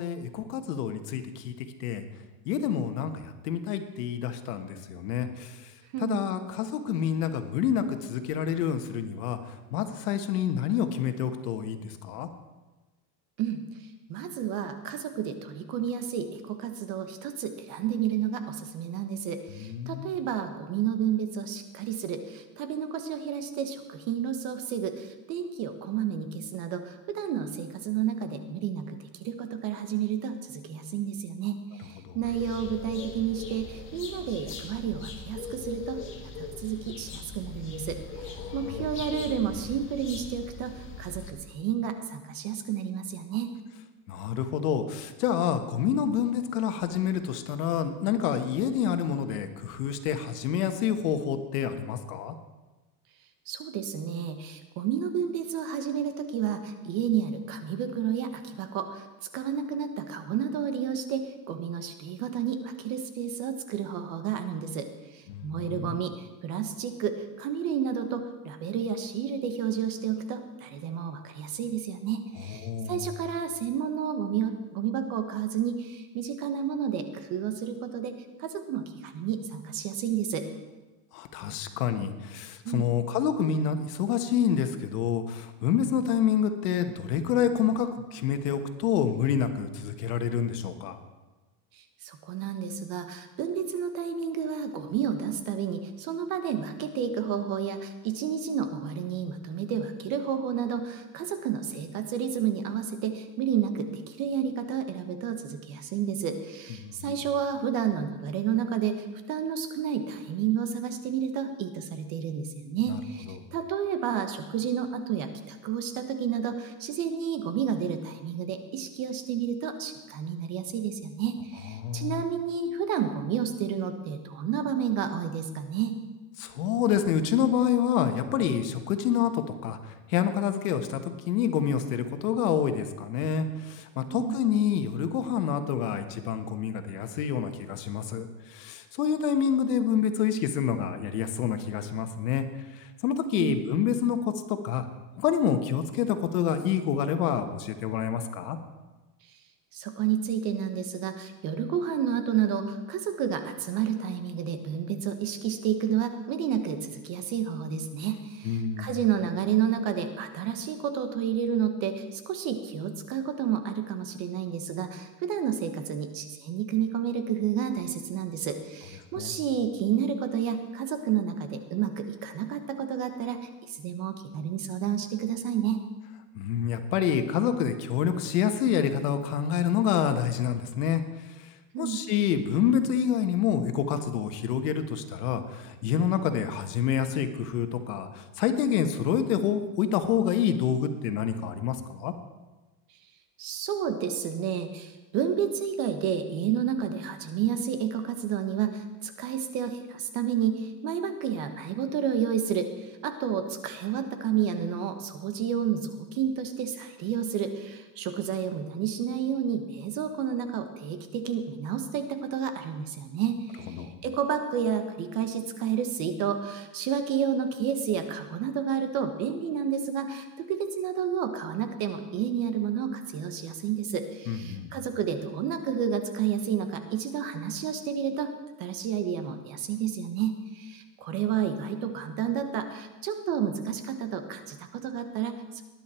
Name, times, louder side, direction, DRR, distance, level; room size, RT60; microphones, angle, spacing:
voice 1, 0.0-1.5 1.8-2.0 2.4-5.6 6.0-9.4 9.7-12.3 19.5-20.1 32.0-32.2 38.4-38.9 44.1-52.3 65.3-66.0 72.6-73.1 81.1-91.0 106.8-106.9 112.9-113.0 121.8-122.2 126.4-142.4 142.8-144.2 144.5-144.9 145.2-148.6 158.4-158.9 169.2-169.3 176.3-181.0 181.8-192.1 213.8-214.0 224.3-224.7, left 8 dB, 75° left, 8 dB, 1.5 m, -28 dB
voice 2, 14.1-36.0 36.4-43.5 53.5-59.0 59.3-64.9 65.1-80.5 82.6-82.9 92.0-126.0 134.1-134.4 143.3-143.6 149.7-175.8 181.7-182.0 193.4-228.3 228.6-235.6, right 8 dB, 45° right, 8 dB, 1.6 m, -30 dB
sound 1, 32.2-41.3, left 4 dB, 25° left, 1.8 m, -40 dB
19.5 x 11.0 x 4.4 m, 1.1 s
supercardioid pair, 150°, 47 cm